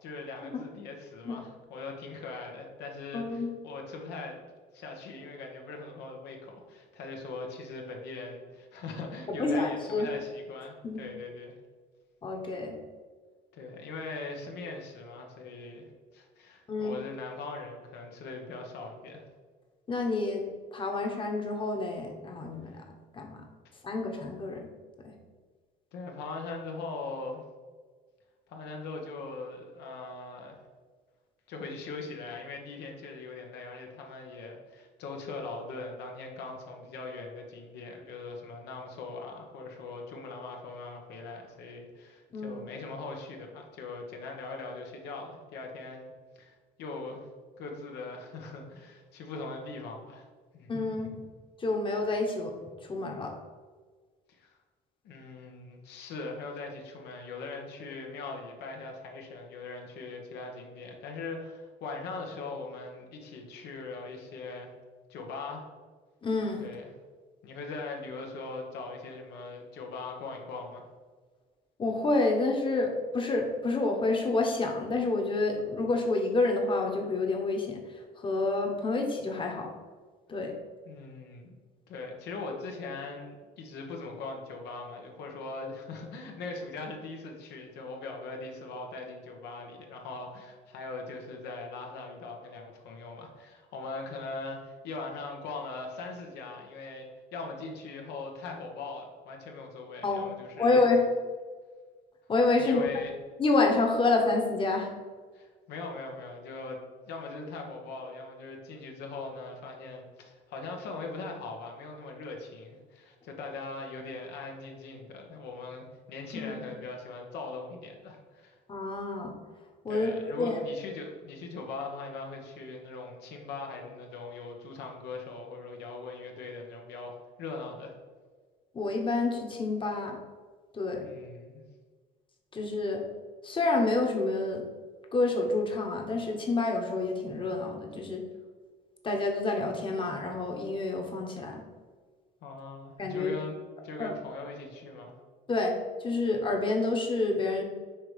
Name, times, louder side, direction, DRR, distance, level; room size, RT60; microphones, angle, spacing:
voice 1, 0.0-4.4 4.7-11.5 13.5-19.2 25.9-27.4 28.5-30.6 31.5-46.1 46.4-47.3 47.6-50.3 50.5-50.9 54.4-54.6 55.0-64.7 65.1-65.6 66.6-66.9 67.4-70.9 80.9-81.6 81.9-100.8 102.6-103.1 105.3-106.8 107.1-118.6 119.9-127.9 131.0-131.6 142.4-145.1, left 3 dB, 80° left, 2 dB, 1.1 m, -41 dB
voice 2, 3.1-3.5 9.4-10.1 10.8-11.0 12.2-12.8 16.7-17.0 19.9-20.4 20.7-22.7 23.1-23.4 23.8-24.7 25.0-25.1 42.3-42.7 50.7-51.2 51.6-52.5 52.9-53.3 66.2-66.7 71.8-77.8 78.2-79.7 80.3-80.5 100.0-100.2 100.6-101.0 102.3-102.8 103.4-104.9 116.3-116.5 118.7-119.3 119.8-120.1 120.4-120.6 128.7-130.2 130.7-131.0 132.5-133.0 133.4-134.6 135.1-138.2 139.0-141.6 143.0-143.3 144.0-144.1 145.5-145.7 146.0-147.6, left 3 dB, 30° left, 2 dB, 1.1 m, -28 dB
5.8 x 3.2 x 4.9 m, 1.5 s
cardioid pair, 110°, 17 cm